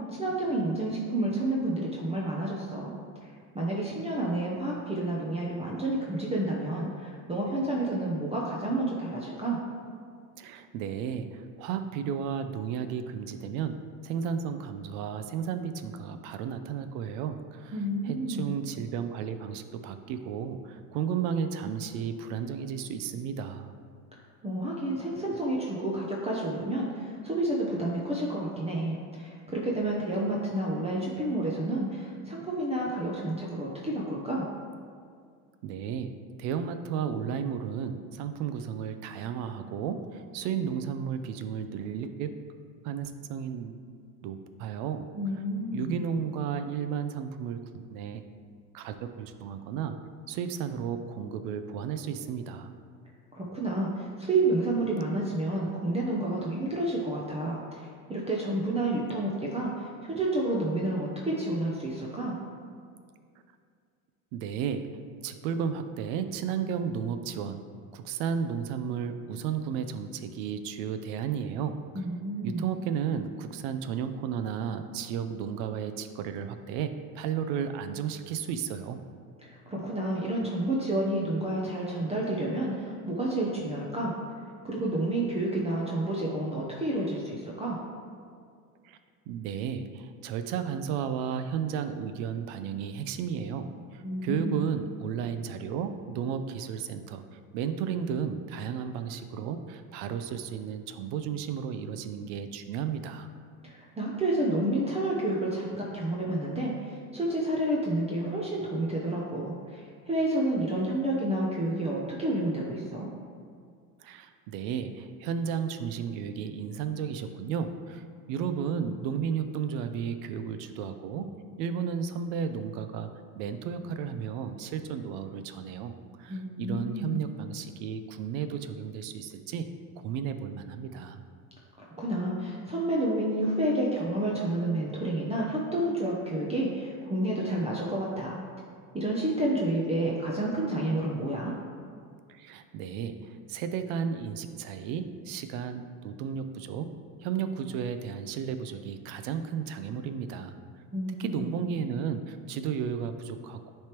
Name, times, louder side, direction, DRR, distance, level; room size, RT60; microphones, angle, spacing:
voice 1, 0.0-2.9 3.5-9.6 17.7-18.5 24.4-34.5 45.1-46.0 53.3-62.4 71.9-72.6 79.4-84.1 84.6-87.8 94.0-94.6 103.6-113.1 126.3-127.2 131.8-138.4 138.9-141.5 150.9-151.5, right 1 dB, 15° right, -4 dB, 0.7 m, -30 dB
voice 2, 10.4-13.8 14.0-17.8 18.0-23.7 35.6-36.1 36.4-42.3 42.8-43.8 44.2-45.1 45.7-48.2 48.7-50.0 50.3-52.7 64.3-64.9 65.2-67.6 67.9-71.8 72.4-79.0 88.8-89.0 89.3-103.3 114.0-121.3 121.6-123.1 123.4-125.9 126.2-129.7 130.0-131.2 142.3-146.9 147.2-150.5 151.2-153.7, right 7 dB, 60° right, 9 dB, 0.6 m, -33 dB
10.0 x 3.4 x 3.0 m, 2.2 s
supercardioid pair, 95°, 43 cm